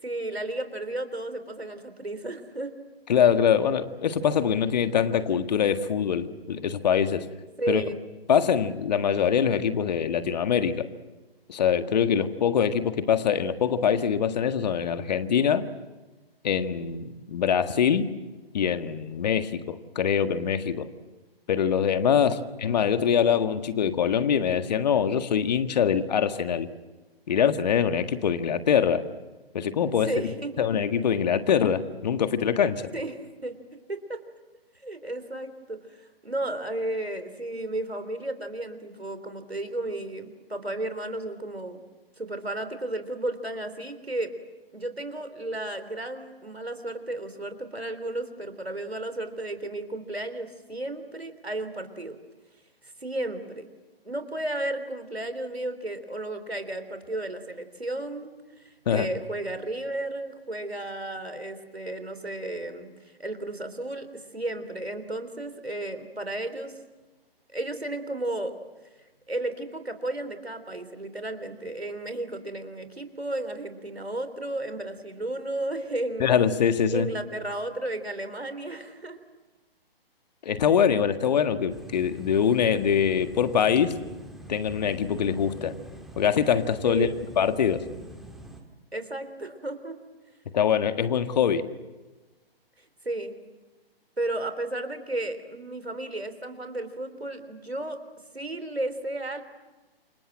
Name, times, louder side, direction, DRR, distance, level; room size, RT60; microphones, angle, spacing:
voice 1, 0.0-2.7 7.6-8.1 22.1-22.6 30.0-30.6 32.9-33.6 33.9-34.2 34.8-41.8 42.2-44.3 44.7-52.2 52.8-53.7 54.0-58.3 58.6-66.7 67.5-68.6 69.3-76.4 76.9-79.2 86.8-87.2 88.9-90.0 93.0-93.4 94.2-98.0 98.3-99.4, right 1 dB, 90° right, 9 dB, 3.6 m, -33 dB
voice 2, 3.1-7.3 7.7-7.8 8.3-10.9 11.5-15.7 16.4-18.1 18.5-20.9 21.5-26.7 27.3-29.0 29.5-30.3 30.6-32.9 58.9-59.1 76.2-77.1 80.4-84.0 84.5-85.8 86.2-87.1 87.4-87.9 90.5-91.7, left 8 dB, 45° left, 10 dB, 1.7 m, -24 dB
sound 1, 81.7-88.6, right 1 dB, ahead, 1.9 m, -45 dB
28.5 x 25.5 x 7.8 m, 1.2 s
figure-of-eight pair, 135°, 30 cm